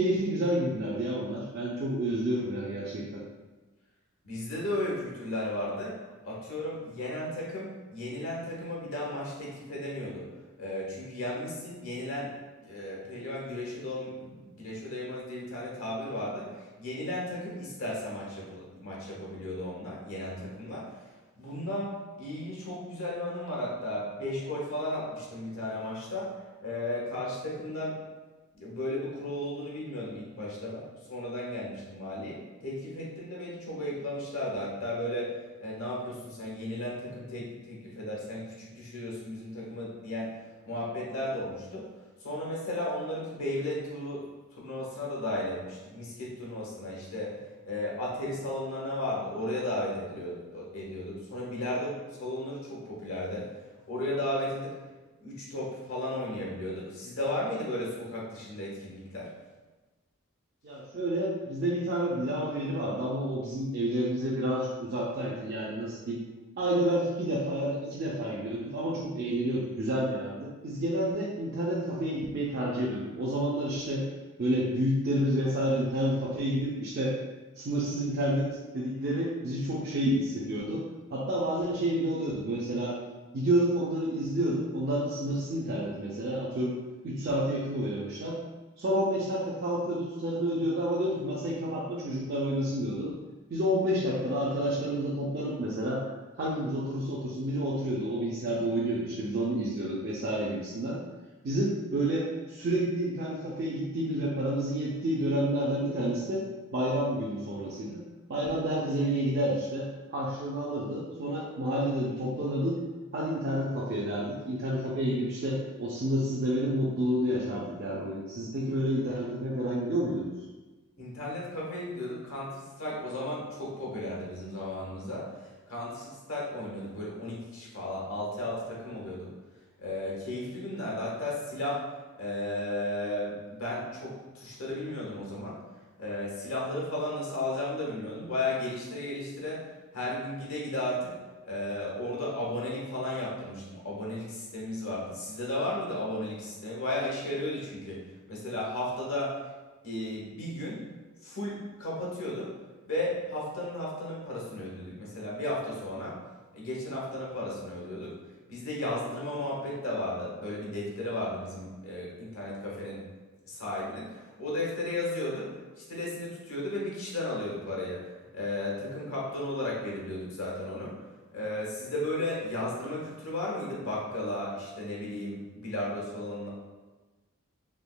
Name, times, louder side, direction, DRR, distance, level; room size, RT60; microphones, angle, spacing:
voice 1, 0.0-3.2 60.6-66.2 66.6-74.1 74.4-77.2 77.6-83.0 83.3-86.7 87.0-88.4 88.8-93.2 93.5-96.1 96.4-101.0 101.4-106.4 106.7-108.0 108.3-112.8 113.1-120.3, right 1 dB, 50° right, -5 dB, 0.4 m, -29 dB
voice 2, 4.2-5.9 6.2-10.3 10.6-12.3 12.6-16.5 16.8-20.8 21.3-21.9 22.2-26.3 26.6-28.0 28.5-35.3 35.6-40.3 40.6-41.9 42.2-44.3 44.6-47.4 47.6-53.5 53.9-54.7 55.2-59.3 121.0-125.3 125.7-129.3 129.8-131.8 132.2-135.6 136.0-139.6 139.9-141.1 141.5-148.0 148.3-149.4 149.8-150.8 151.2-152.5 152.8-156.2 156.5-158.1 158.5-163.0 163.5-165.5 165.8-168.0 168.3-170.9 171.3-176.5, left 1 dB, 85° left, -4 dB, 1.0 m, -34 dB
3.4 x 2.9 x 2.2 m, 1.2 s
head